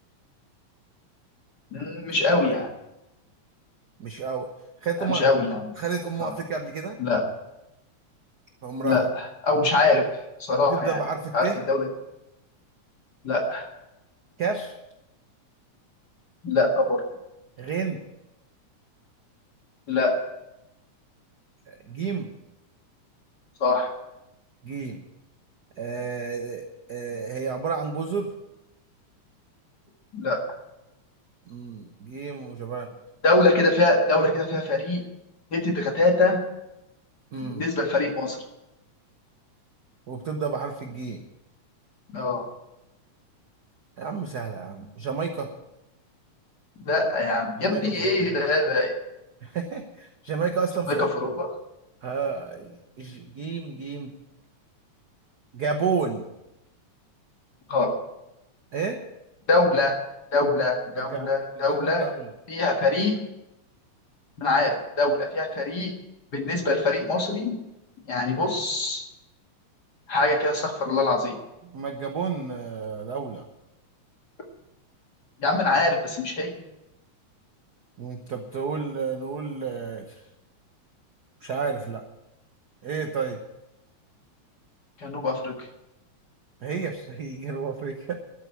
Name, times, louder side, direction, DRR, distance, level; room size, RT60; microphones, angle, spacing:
voice 1, 1.7-2.7 5.1-5.6 6.2-6.3 7.0-7.3 8.8-10.0 10.4-11.0 11.3-11.9 13.2-13.6 16.4-17.1 19.9-20.1 23.6-23.9 30.1-30.4 33.2-35.0 35.5-36.4 37.5-38.4 42.1-42.5 46.9-48.9 50.9-51.5 57.7-57.9 59.5-60.0 60.3-62.1 62.5-63.2 64.4-65.9 66.3-67.6 68.1-69.0 70.1-71.4 75.4-76.5 85.0-85.5, left 2 dB, 40° left, 2 dB, 2.0 m, -23 dB
voice 2, 4.0-4.5 4.8-5.2 5.8-7.0 8.6-9.1 10.6-11.6 14.4-14.7 17.6-18.0 21.7-22.3 24.6-25.0 25.8-28.3 31.5-32.9 37.3-37.6 40.1-41.2 44.0-45.5 47.6-48.3 49.4-51.2 52.0-54.1 55.5-56.3 58.7-59.0 60.9-61.3 61.7-62.3 64.4-64.5 71.6-73.4 78.0-80.2 81.4-82.0 82.8-83.4 86.6-88.2, right 5 dB, 70° right, 4 dB, 0.9 m, -31 dB
13.0 x 8.2 x 8.3 m, 0.91 s
omnidirectional pair, 3.3 m